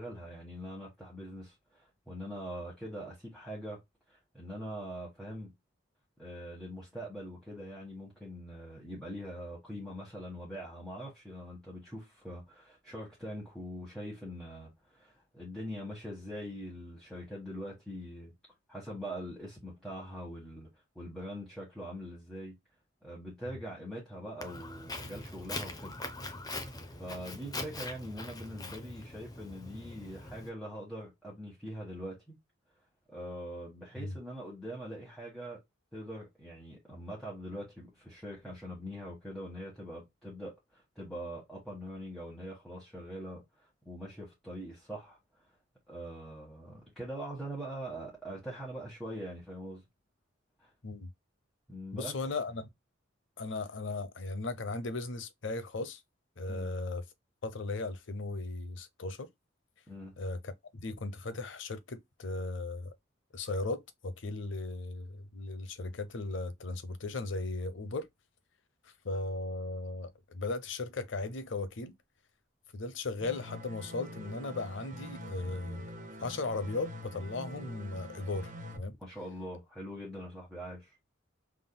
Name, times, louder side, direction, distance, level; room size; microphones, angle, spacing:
voice 1, 0.0-3.8 4.1-5.5 6.2-18.3 18.7-20.7 20.9-22.5 23.0-26.0 27.0-32.4 33.1-35.6 35.9-45.2 45.9-49.8 50.6-50.7 51.7-52.1 56.5-56.7 59.9-60.2 79.0-81.0, equal, ahead, 1.4 m, -43 dB
Walk footsteps, 24.4-30.5, left 2 dB, 20° left, 0.7 m, -42 dB
voice 2, 51.9-52.7 53.4-56.0 56.4-57.0 57.4-59.3 60.2-62.9 63.3-68.1 68.8-71.9 72.7-75.8 76.2-78.5 78.7-78.9, left 3 dB, 65° left, 0.7 m, -37 dB
sound 1, 73.2-78.8, equal, 40° right, 0.9 m, -45 dB
5.5 x 3.6 x 2.2 m
head